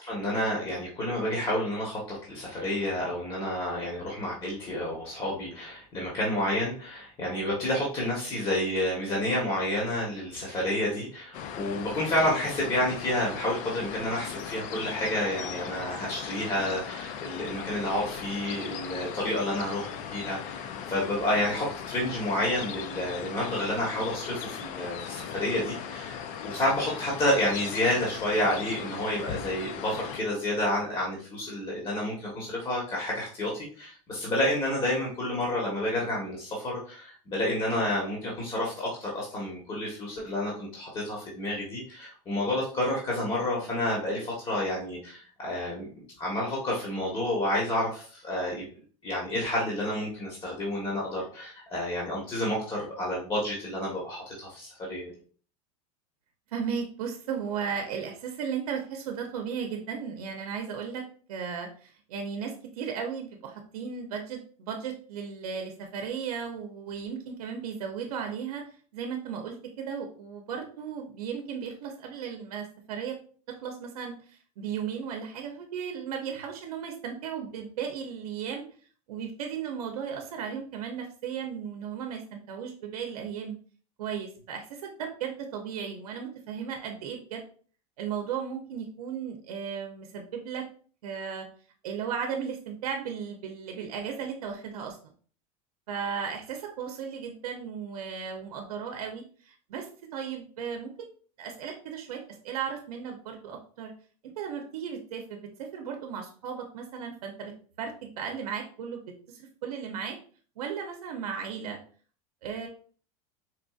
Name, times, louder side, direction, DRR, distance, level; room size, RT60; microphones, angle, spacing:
voice 1, 0.0-26.2 26.4-45.9 46.2-48.7 49.0-55.1, left 1 dB, 25° left, -4 dB, 1.1 m, -30 dB
sound 1, 11.3-30.2, left 8 dB, 45° left, 0.4 m, -38 dB
voice 2, 56.5-61.0 61.3-68.6 68.9-73.2 73.6-78.6 79.1-83.6 84.0-87.4 88.0-90.6 91.0-91.5 91.8-95.0 95.9-99.9 100.1-100.9 101.4-103.9 104.4-107.5 107.8-109.0 109.3-110.2 110.6-111.8 112.4-112.7, right 7 dB, 85° right, 3 dB, 0.7 m, -35 dB
4.3 x 2.5 x 2.4 m, 0.43 s
supercardioid pair, 120°, 19 cm